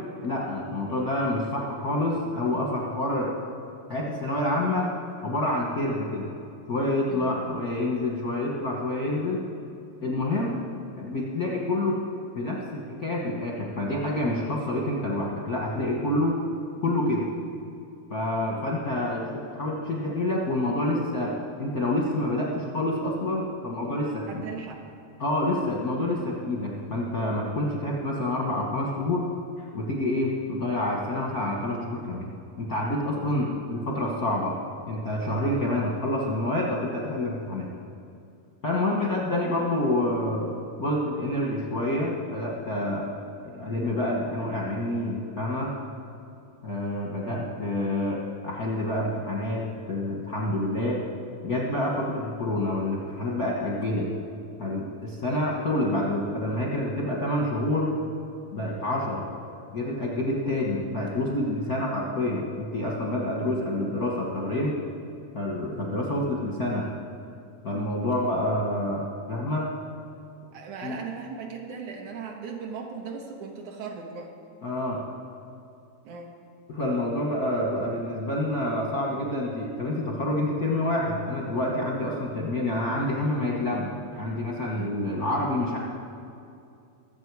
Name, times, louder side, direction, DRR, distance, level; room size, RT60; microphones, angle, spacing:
voice 1, 0.2-3.3 3.9-4.9 5.2-6.3 6.7-9.4 10.0-10.6 11.0-12.0 12.3-16.4 16.8-17.3 18.1-24.4 25.2-29.3 29.7-32.3 32.6-34.5 34.9-37.7 38.6-40.5 40.8-43.1 43.5-45.7 46.6-51.0 51.4-54.1 54.6-57.9 58.5-59.2 59.7-64.8 65.3-66.9 67.6-69.7 70.8-70.9 74.6-75.0 76.7-85.8, left 1 dB, 60° left, -3 dB, 0.9 m, -27 dB
voice 2, 24.3-24.8 33.1-33.4 39.0-39.2 70.5-74.3 76.0-76.3 84.8-85.0, right 5 dB, 70° right, 0 dB, 2.2 m, -38 dB
21.5 x 7.6 x 4.8 m, 2.5 s
omnidirectional pair, 3.7 m